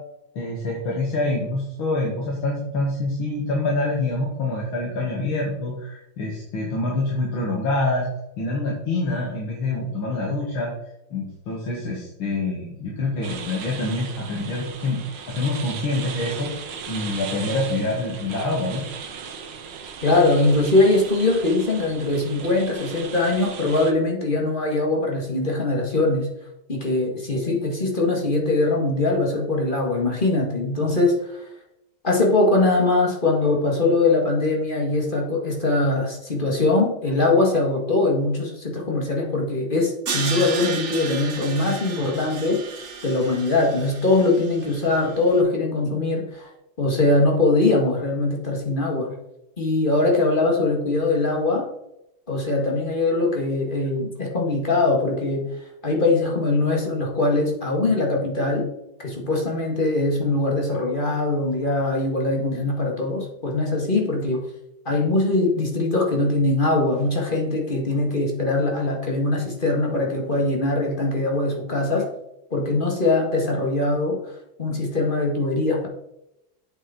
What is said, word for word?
eh, se desperdicia incluso en cosas tan, tan sencillas, tan banales, digamos, como dejar el caño abierto, este, tomar duchas muy prolongadas, llenar una tina en vez de tomar una ducha. Entonces, este, yo creo que la idea también es aprender, hacernos conscientes de eso y aprender a cuidar el, el agua, ¿no? Claro, inclusive hay estudios que dicen que dentro de cincuenta, sesenta años probablemente ya no hay agua para las siguientes generaciones y que si exi- existe una siguiente guerra mundial va a ser por el agua, imagínate. Entonces, hace poco nada más, cuando pasó lo de la pandemia y esta, co- esta situación, el agua se agotó en muchos centros comerciales porque es sin duda alguna el líquido de elemento más importante de la humanidad. Entonces todos lo tienen que usar, todos lo quieren consumir, o sea, no podríamos realmente estar sin agua. Y ahora que hablaba sobre el cuidado del agua, o sea, también hay algo que eh, es complicado porque hay países como el nuestro en los cuales, aún en la capital, que supuestamente es un lugar desarrollado, donde ya hay igualdad de condiciones para todos, pues no es así, porque hay muchos di- distritos que no tienen agua, mucha gente que tiene que esperar la- a la, que venga una cisterna para que pueda llenar el tanque de agua de sus casas, porque no se ha desarrollado un sistema de tuberías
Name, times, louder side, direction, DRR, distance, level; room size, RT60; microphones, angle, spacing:
voice 1, 0.4-8.1 8.4-10.7 11.1-16.5 16.9-18.8, left 2 dB, 75° left, -3 dB, 2.5 m, -26 dB
sound 1, 13.2-23.9, right 6 dB, 75° right, 1.9 m, -37 dB
voice 2, 20.0-26.3 26.7-31.4 32.0-42.6 43.0-46.5 46.8-49.1 49.6-51.7 52.3-55.5 55.8-58.7 59.0-64.4 64.8-72.1 72.5-74.2 74.6-75.9, left 2 dB, 25° left, 0 dB, 1.7 m, -22 dB
Crash cymbal, 40.1-45.1, right 5 dB, 45° right, 1.0 m, -33 dB
8.4 x 7.0 x 4.2 m, 0.85 s
omnidirectional pair, 2.3 m